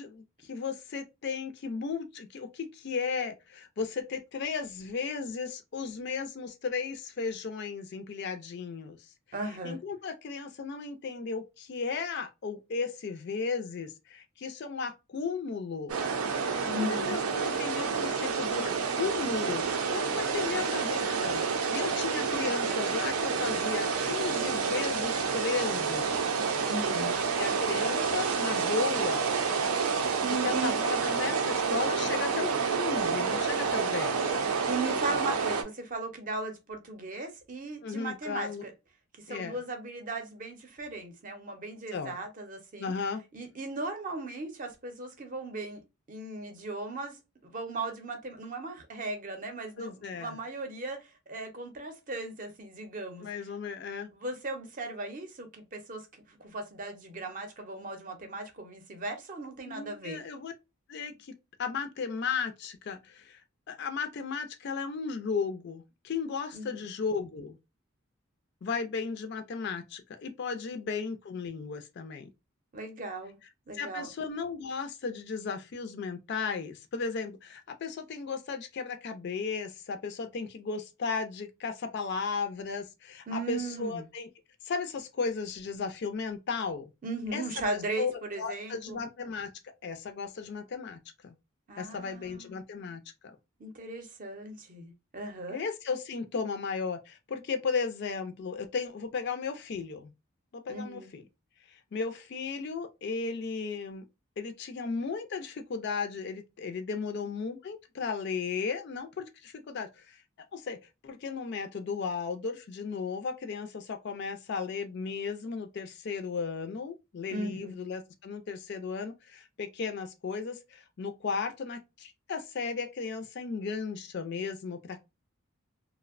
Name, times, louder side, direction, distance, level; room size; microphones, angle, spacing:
voice 1, 0.0-9.1 9.6-16.0 16.7-26.2 27.4-29.3 30.4-34.3 37.8-38.7 39.3-39.6 41.9-42.1 42.8-43.2 49.8-50.4 53.2-54.1 59.7-60.5 60.9-61.3 61.6-63.4 63.7-67.6 68.6-72.3 73.7-84.3 84.6-86.9 87.3-87.4 88.0-89.5 89.8-91.3 91.8-93.4 95.5-100.1 100.5-101.2 101.7-104.0 104.4-110.2 110.5-110.8 111.0-125.0, left 5 dB, 50° left, 0.3 m, -35 dB
voice 2, 9.3-9.8 16.7-17.2 26.7-27.2 29.9-30.7 34.7-38.7 39.2-42.9 43.3-53.3 54.1-60.2 66.5-66.8 72.7-73.4 73.7-74.1 83.3-84.0 87.0-89.0 91.7-92.6 93.6-95.6 100.7-101.1 117.3-117.8, right 2 dB, 40° right, 0.6 m, -37 dB
sound 1, 15.9-35.6, right 5 dB, 85° right, 0.5 m, -29 dB
2.6 x 2.0 x 2.4 m
head